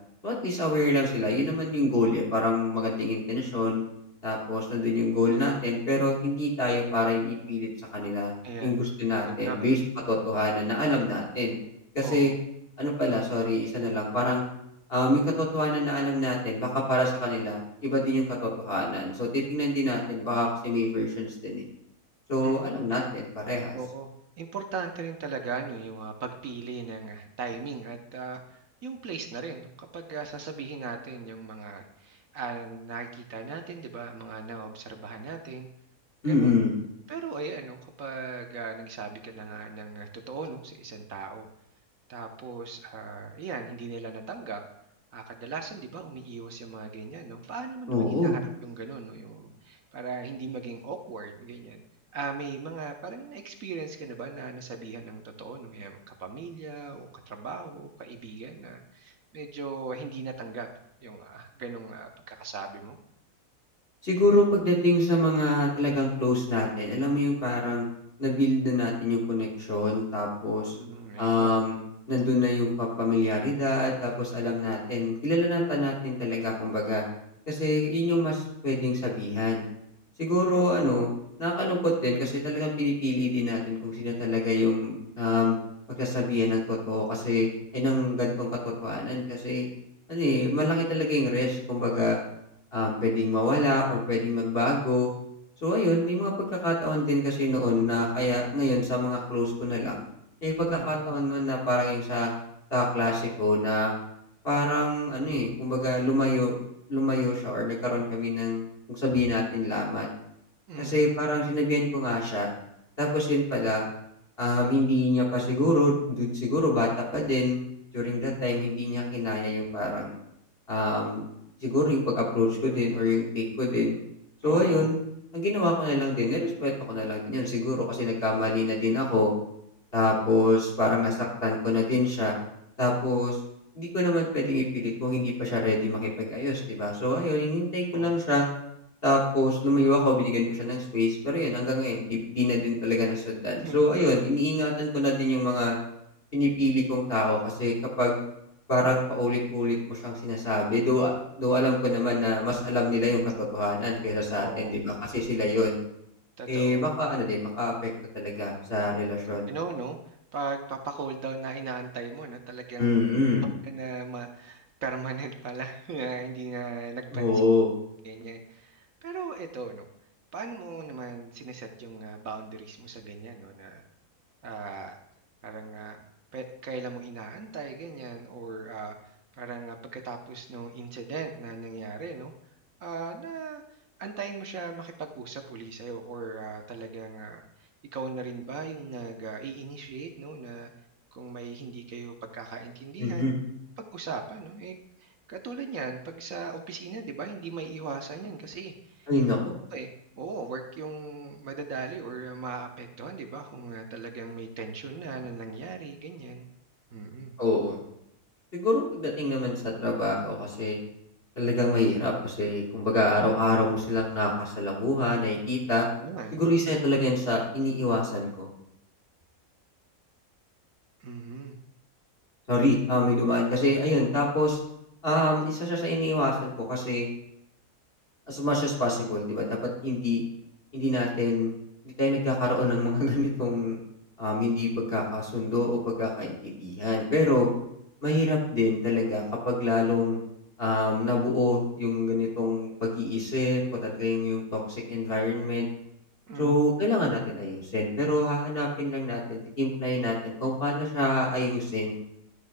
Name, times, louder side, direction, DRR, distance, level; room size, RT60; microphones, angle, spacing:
voice 1, 0.2-3.8 4.2-8.3 8.6-9.8 10.1-11.6 12.0-12.3 12.8-14.4 14.9-21.6 22.3-23.8 36.2-36.7 47.9-48.4 64.0-67.8 68.2-70.7 71.2-71.8 72.1-77.0 77.5-79.6 80.2-81.1 81.4-85.6 86.0-89.7 90.1-92.2 92.7-95.1 95.6-100.0 100.4-102.3 102.7-103.9 104.4-106.6 106.9-110.1 110.8-112.5 113.0-113.9 114.4-117.6 117.9-120.1 120.7-121.3 121.6-124.0 124.4-125.0 125.3-129.3 129.9-132.4 132.8-133.4 133.8-138.5 139.0-145.8 146.3-148.2 148.7-155.8 156.5-159.5 162.8-163.5 167.1-167.7 193.0-193.3 199.1-199.6 207.4-207.8 208.5-210.8 211.4-215.9 216.3-218.5 222.5-224.6 225.0-227.1 228.3-230.2 230.7-231.5 232.0-233.8 234.2-237.5 238.0-240.2 240.6-244.6 244.9-245.7 246.4-251.9, left 2 dB, 40° left, -4 dB, 1.8 m, -26 dB
voice 2, 8.4-8.8 9.3-9.7 12.0-12.4 22.4-22.7 23.7-24.1 24.4-35.7 36.2-36.6 37.1-41.5 42.1-44.6 45.1-51.8 52.1-60.7 61.0-63.0 70.7-71.5 100.7-101.2 110.7-111.1 124.4-124.9 137.9-138.1 143.5-143.9 154.4-154.8 156.4-156.8 159.3-163.0 163.6-167.4 168.0-169.8 170.3-173.8 174.4-175.0 175.4-176.0 176.3-179.0 179.3-182.3 182.8-183.6 184.0-190.7 191.1-193.3 193.8-199.1 199.7-199.9 200.2-206.5 206.9-207.3 216.0-216.4 221.0-221.6 246.3-246.6, right 4 dB, 65° right, 5 dB, 1.2 m, -38 dB
11.5 x 9.7 x 2.2 m, 0.76 s
omnidirectional pair, 1.6 m